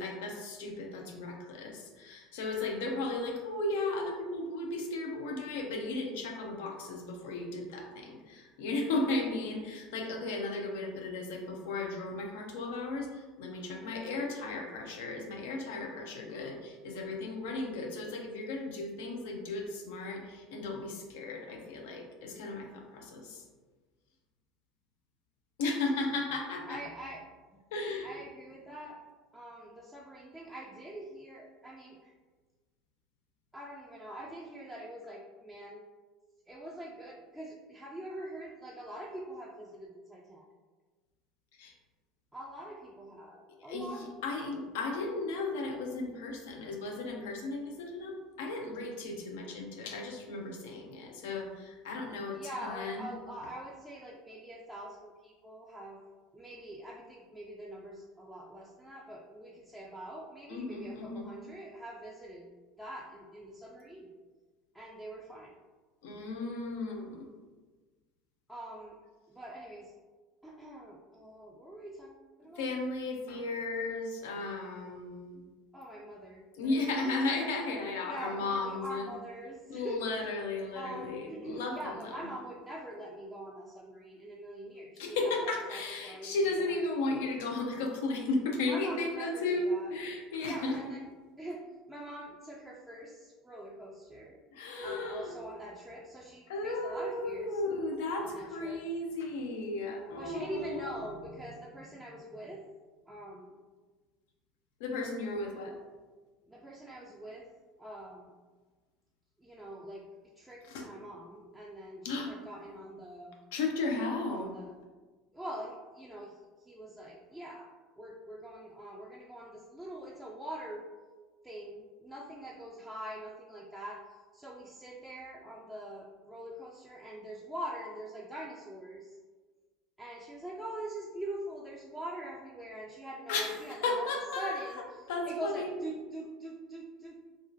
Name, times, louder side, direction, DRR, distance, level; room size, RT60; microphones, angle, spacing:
voice 1, 0.0-23.4 25.6-26.8 27.7-28.1 41.6-41.7 43.7-53.1 60.5-61.3 66.0-67.3 72.6-75.5 76.6-79.1 79.7-82.3 85.0-90.8 94.5-95.4 96.5-100.9 104.8-105.8 110.6-110.9 112.0-112.3 113.5-114.5 133.3-133.6 133.8-134.6 135.1-135.7, left 2 dB, 70° left, 1 dB, 0.4 m, -35 dB
voice 2, 13.7-14.3 26.7-27.2 28.0-29.0 29.3-32.1 33.5-35.8 36.5-40.4 42.3-44.1 52.3-56.0 56.3-62.5 62.8-64.1 64.7-65.5 68.5-69.0 69.3-69.9 70.4-72.7 75.7-76.8 77.0-77.1 78.0-80.0 80.7-86.8 88.7-89.9 90.4-91.1 91.4-91.6 91.9-94.4 94.8-97.6 98.2-98.8 100.1-102.6 103.1-103.6 106.4-107.5 107.8-108.3 109.4-110.1 110.4-113.3 114.3-114.7 115.3-120.8 121.4-124.0 124.3-129.2 130.0-134.1 134.4-134.8 135.2-137.3, right 1 dB, 5° right, -4 dB, 0.3 m, -44 dB
2.4 x 2.1 x 2.5 m, 1.4 s
hypercardioid pair, 70°, 0 cm